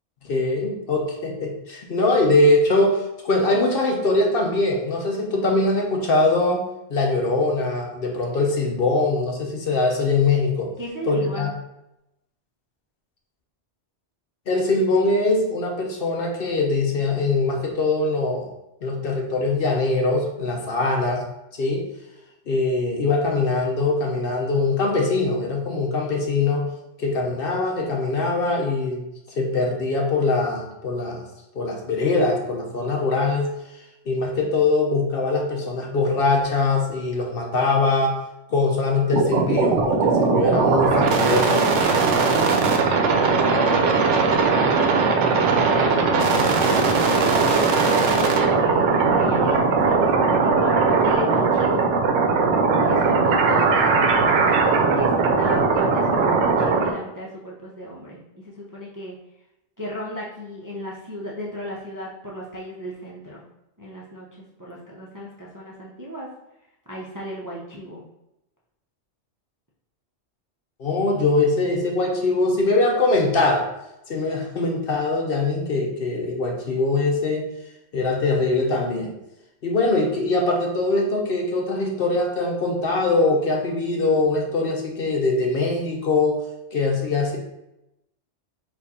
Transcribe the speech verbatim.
Okey, okey. No, y de hecho, cuen hay muchas historias también. No sé si tú también has escuchado La Llorona, de pronto El Silbón, no sé si se da eso allá en México, ¿Qué es el porque Silbón? el Silbón es una persona que dice, en, más que todo en, lo- en los territorios llaneros, en las sabanas, ¿sí? Eh, iba caminando, caminando, un campesino, era como un campesino que caminaba, que caminaba y se perdía por la, por las, por las veredas, por las zonas rurales, y más que todo buscaba a las personas borrachas y los mataba con solamente el silbido, porque el silbido era muy fastidioso. Oye, qué interesante ese tipo de, de dicho. Eso de que, que está, la mitad de su cuerpo es de chivo y la mitad de su cuerpo es de hombre. Y se supone que, que ronda aquí en la ciudad, dentro de la ciudad, por las calles del centro, en las noches, por las, ca- donde están las casonas antiguas, ahí sale el guaychivo. Oh, yo ese, ese guachivo, sí me habían comentado, sí me habían comentado, Janine, que, que el guachivo ese era terrible también. Y bueno, y, que- y aparte de todo esto, ¿qué, qué otras historias te han contado o qué has vivido? Una historia así que de, de México, que así, así.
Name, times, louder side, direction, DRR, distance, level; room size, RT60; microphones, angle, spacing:
voice 1, 0.2-6.6 6.9-10.7 11.1-11.5 14.5-18.5 18.8-21.2 21.6-21.8 22.5-26.6 27.0-29.0 29.4-31.2 31.6-33.5 34.1-38.2 38.5-41.6 70.8-73.6 74.1-77.4 77.9-79.1 79.6-86.4 86.7-87.4, left 3 dB, 55° left, 1 dB, 0.9 m, -22 dB
voice 2, 10.8-11.5 43.0-44.6 45.5-51.9 52.8-59.2 59.8-63.4 63.8-64.3 64.6-66.3 66.9-68.0, equal, 25° right, -4 dB, 0.5 m, -35 dB
sound 1, 39.1-56.9, right 4 dB, 80° right, 1.0 m, -19 dB
4.5 x 2.5 x 4.1 m, 0.90 s
omnidirectional pair, 1.2 m